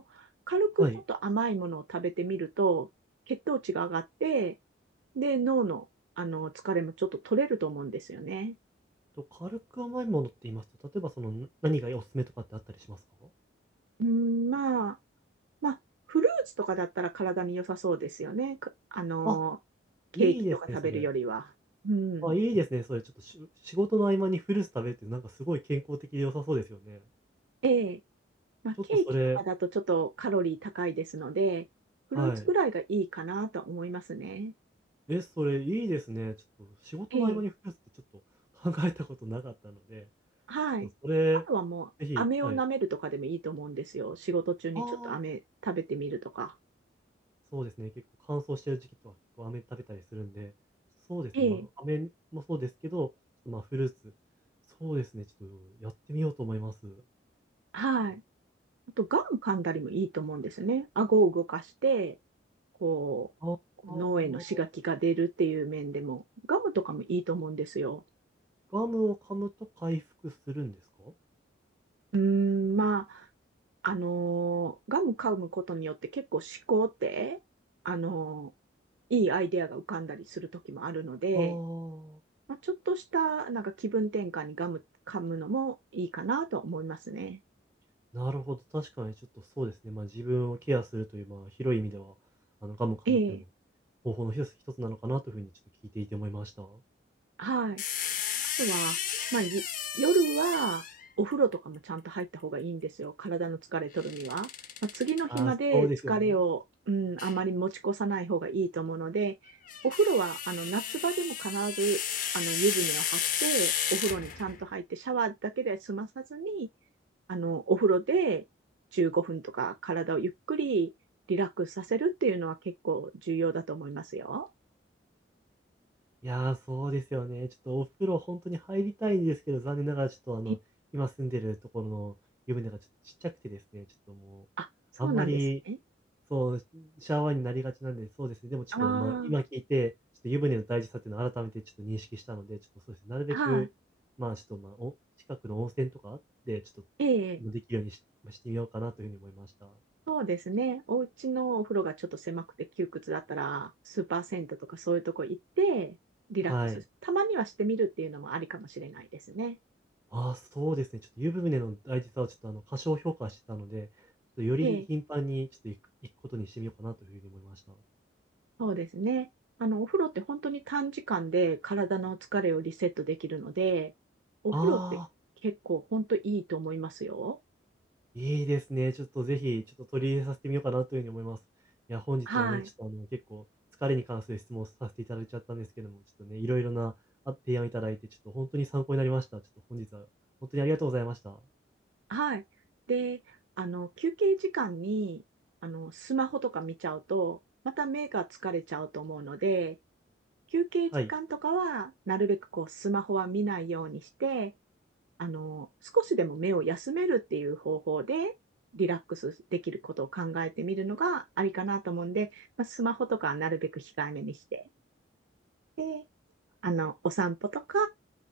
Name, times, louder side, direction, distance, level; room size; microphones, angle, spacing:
voice 1, 0.0-2.9 3.3-4.5 5.1-5.8 6.2-8.5 14.0-15.0 15.6-15.8 16.1-18.6 18.9-19.6 20.2-21.5 21.8-22.3 27.6-28.0 28.6-29.0 29.4-29.6 29.9-31.6 32.1-34.5 37.1-37.4 40.5-40.9 41.5-41.8 42.2-46.6 51.3-51.7 57.7-58.2 59.0-62.2 62.8-63.3 63.8-66.2 66.5-68.0 72.1-73.3 73.8-77.4 77.8-78.5 79.1-81.6 82.5-84.8 85.1-87.4 93.1-93.4 97.4-97.8 98.6-99.0 99.3-99.6 99.9-100.8 101.2-104.5 104.9-109.3 109.8-112.0 112.3-116.7 117.3-118.4 118.9-120.9 121.3-124.5 134.6-134.7 134.9-135.4 135.7-135.8 138.7-139.3 143.3-143.7 147.0-147.4 150.1-152.4 152.8-156.0 156.3-156.5 157.0-159.6 164.6-164.8 168.6-169.3 169.6-173.9 174.4-174.8 175.4-177.4 182.3-182.7 192.1-192.4 192.9-195.2 195.6-197.4 197.8-199.8 200.5-204.5 205.2-208.3 208.7-214.6 215.8-216.0 216.6-217.9, right 4 dB, 80° right, 0.5 m, -30 dB
voice 2, 9.2-10.6 10.9-13.3 19.2-19.4 20.1-21.1 22.2-27.0 29.1-29.4 32.1-32.4 35.1-37.5 38.5-40.1 41.0-41.5 42.0-42.6 44.8-45.2 47.5-47.9 48.2-50.5 51.1-53.1 53.5-53.9 54.8-57.0 63.4-63.6 63.9-64.5 68.7-71.1 81.3-82.2 88.1-92.1 92.6-93.4 94.0-95.5 95.9-96.8 105.3-106.4 126.2-130.6 130.9-132.1 132.5-132.8 133.0-134.5 135.0-135.6 136.3-139.9 140.2-142.6 142.9-143.7 144.2-144.9 145.3-146.2 146.5-146.7 147.4-148.0 148.2-149.7 156.5-156.8 160.1-164.1 164.4-165.8 166.2-167.6 174.5-175.1 178.1-181.4 181.9-183.4 183.8-186.9 187.3-188.0 188.3-189.4 189.7-190.1 190.4-191.4 200.9-201.1, right 1 dB, 10° right, 0.3 m, -33 dB
sound 1, 97.8-101.1 104.0-105.4 107.2-107.4 109.5-114.6, left 9 dB, 45° left, 0.6 m, -33 dB
5.2 x 3.1 x 3.2 m
head